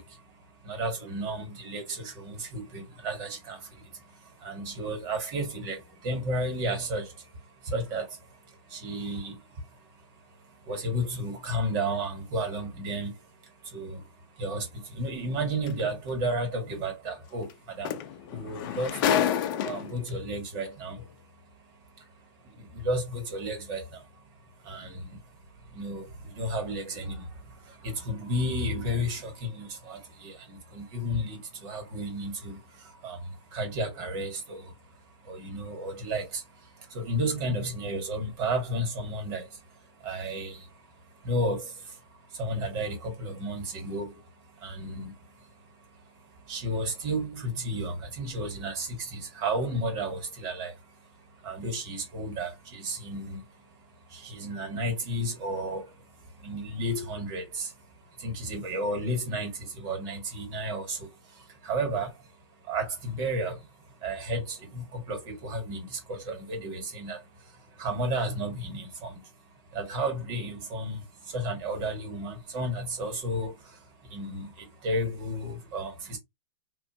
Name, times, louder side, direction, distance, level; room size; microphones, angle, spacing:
voice 1, 0.7-3.6 4.4-5.8 6.0-7.0 7.7-8.1 8.7-9.4 10.7-13.1 13.7-14.0 14.4-14.7 14.9-17.9 18.3-18.9 19.7-21.0 22.6-23.8 24.7-25.1 25.7-27.2 27.8-32.6 33.0-33.2 33.5-34.6 35.3-36.4 36.9-39.4 40.0-40.6 41.2-41.6 42.4-44.1 44.6-45.1 46.5-50.7 51.4-53.4 54.1-55.8 56.4-57.7 58.2-59.5 59.8-61.0 61.6-62.1 62.7-63.5 64.0-67.2 67.8-69.1 69.7-71.0 71.3-73.5 74.1-74.5 74.8-76.2, right 1 dB, 45° right, 1.9 m, -32 dB
sound 1, 15.7-15.8 17.5-17.6 17.8-20.1 21.0-21.1, left 9 dB, 50° left, 0.5 m, -28 dB
3.1 x 2.6 x 3.0 m
hypercardioid pair, 135°, 15 cm